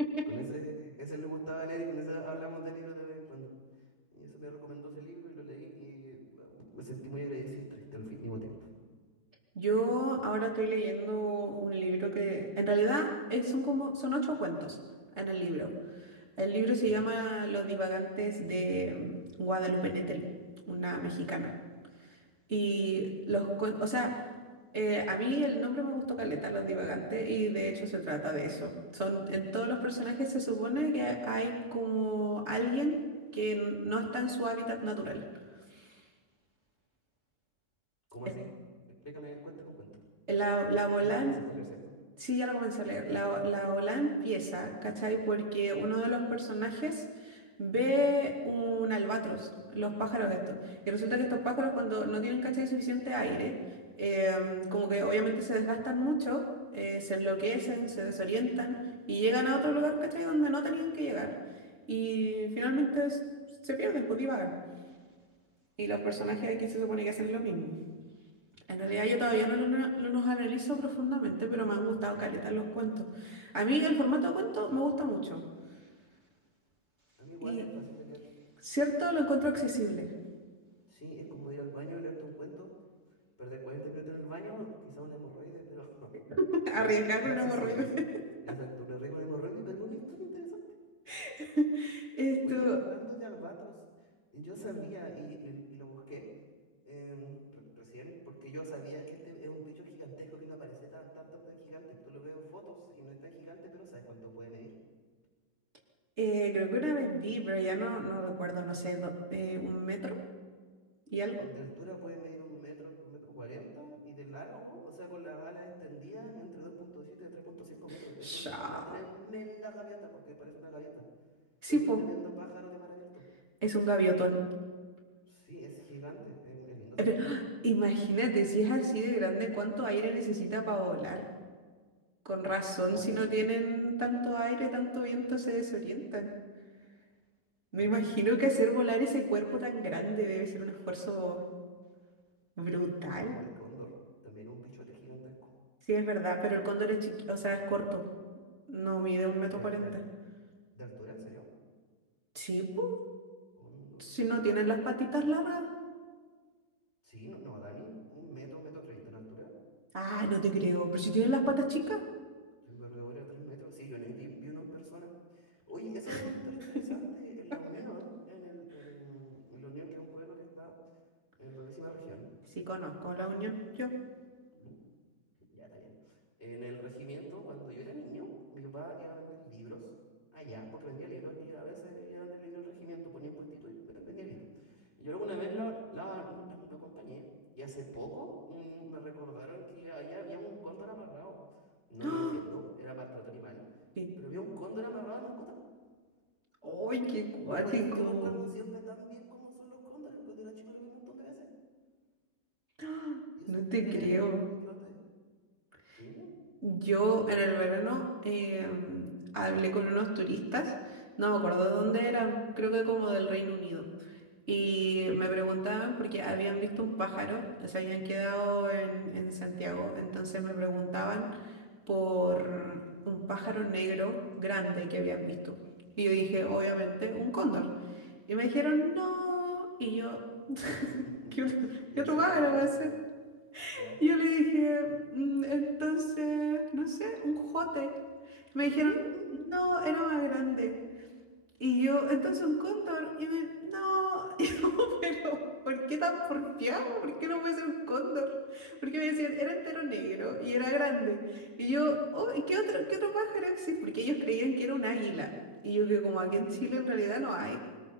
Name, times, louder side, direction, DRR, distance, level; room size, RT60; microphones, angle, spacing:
voice 1, 0.3-3.5 4.1-8.7 16.8-17.1 30.7-30.9 38.1-38.5 39.0-40.0 41.0-41.9 66.1-66.5 77.2-78.3 80.9-82.7 83.4-86.1 86.8-87.9 88.4-90.6 92.4-96.3 96.8-104.8 111.3-121.0 121.7-123.3 125.3-127.3 132.9-133.4 137.7-138.2 143.3-144.0 144.2-145.5 149.5-150.0 150.7-151.5 153.6-154.5 157.0-159.6 162.7-170.8 171.4-172.3 174.5-174.7 175.5-179.9 180.3-187.3 187.5-191.6 191.9-193.7 194.2-195.5 197.5-201.5 203.4-203.5 203.8-204.3 204.6-205.0 205.9-206.4 230.8-230.9 231.2-231.3 231.9-232.9 233.7-234.0 238.6-239.3, right 1 dB, 35° left, -2 dB, 6.2 m, -44 dB
voice 2, 9.5-14.8 15.2-20.2 20.7-21.5 22.5-24.3 24.7-33.0 33.3-35.2 35.7-35.9 40.3-41.3 42.2-53.5 54.0-56.4 56.7-58.7 59.1-61.3 61.9-63.2 63.6-64.5 65.8-67.7 68.7-75.4 77.4-77.6 78.6-80.1 86.3-87.8 91.1-92.8 106.2-110.2 111.1-111.5 118.2-118.8 121.6-122.0 123.6-124.4 127.0-131.2 132.2-136.3 137.7-141.4 142.6-143.3 145.9-148.0 148.7-149.9 152.3-153.0 154.0-155.7 159.9-162.0 166.1-166.2 172.7-173.9 192.0-192.4 194.0-194.1 196.6-198.4 202.8-203.2 203.5-204.4 205.9-206.0 206.6-214.2 214.5-225.6 226.0-230.2 230.5-230.9 231.4-231.5 232.0-232.9 233.5-237.9 238.3-238.9 239.5-240.7 241.6-245.4 245.6-255.3 255.6-257.6, right 1 dB, 35° right, -1 dB, 2.9 m, -31 dB
24.5 x 20.0 x 5.7 m, 1.5 s
omnidirectional pair, 1.9 m